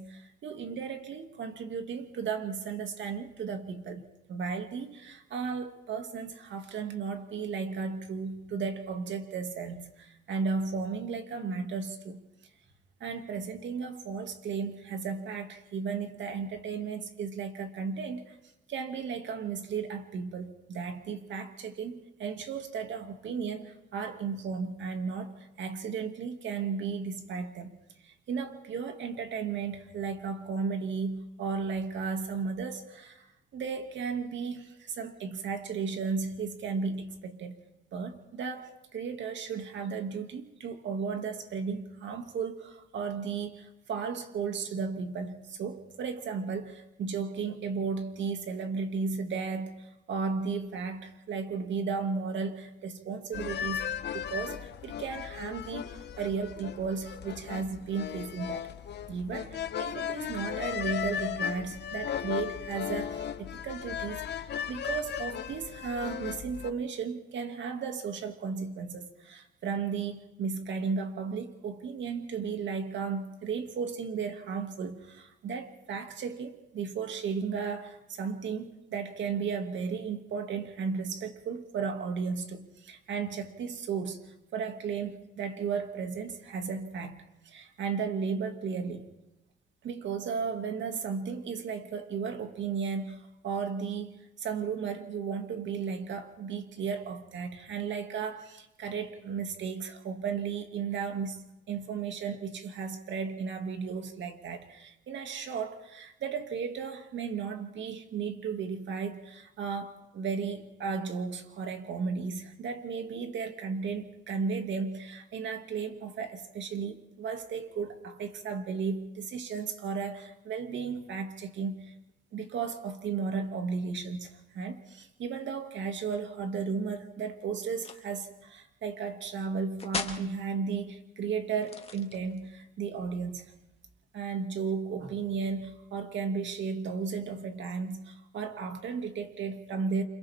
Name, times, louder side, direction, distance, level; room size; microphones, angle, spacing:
voice 1, 0.0-4.0 4.3-12.2 13.0-18.4 18.7-27.8 28.0-33.3 33.5-37.6 37.9-58.7 59.1-64.2 64.7-84.3 84.5-89.1 89.8-94.1 94.4-101.4 101.7-121.9 122.3-133.5 134.1-140.0, right 5 dB, 70° right, 2.5 m, -34 dB
sound 1, 53.3-66.7, left 9 dB, 60° left, 1.1 m, -36 dB
sound 2, 127.7-128.2 129.8-130.3 131.6-132.5, left 4 dB, 30° left, 2.1 m, -37 dB
28.5 x 27.5 x 3.7 m
cardioid pair, 90°, 20 cm